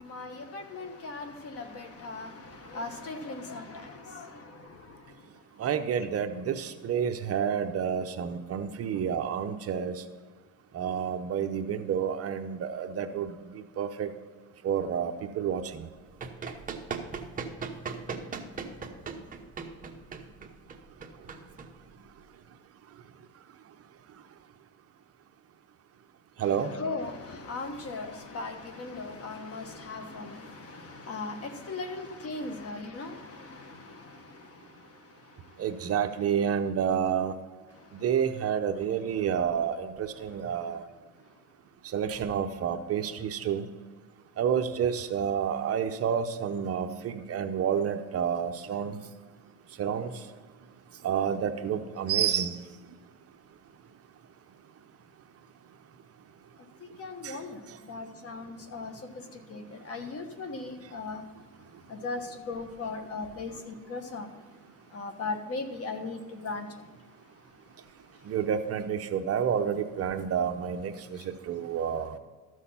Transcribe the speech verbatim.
My apartment can feel a bit uh, uh, stifling sometimes. I get that this place had uh, some comfy uh, armchairs uh, by the window, and uh, that would be perfect for uh, people watching. Hello? Oh, armchairs by the window are must have for me. Uh, it's the little things, uh, you know. Exactly, and uh, they had a really uh, interesting uh, selection of uh, pastries too. I was just uh, I saw some uh, fig and walnut uh, scones, scones uh, that looked amazing. A fig and walnut. That sounds uh, sophisticated. I usually uh, just go for a basic croissant, uh, but maybe I need to branch out. You definitely should. I've already planned uh, my next visit to uh,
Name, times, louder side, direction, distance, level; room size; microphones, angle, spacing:
voice 1, 0.0-4.4 26.4-34.1 57.0-57.6 57.9-58.9 59.5-61.2 61.9-64.3 64.9-66.7, left 3 dB, 40° left, 1.4 m, -38 dB
voice 2, 5.6-10.0 10.7-13.4 13.8-14.1 14.6-15.9 26.4-26.7 35.6-37.4 37.9-40.8 41.9-43.6 44.4-49.0 49.8-50.1 51.0-52.6 57.2-57.4 68.3-71.2 71.5-72.2, right 8 dB, 40° right, 0.7 m, -29 dB
Run, 16.0-22.3, right 5 dB, 20° right, 1.0 m, -39 dB
13.5 x 6.4 x 5.6 m
cardioid pair, 130°, 38 cm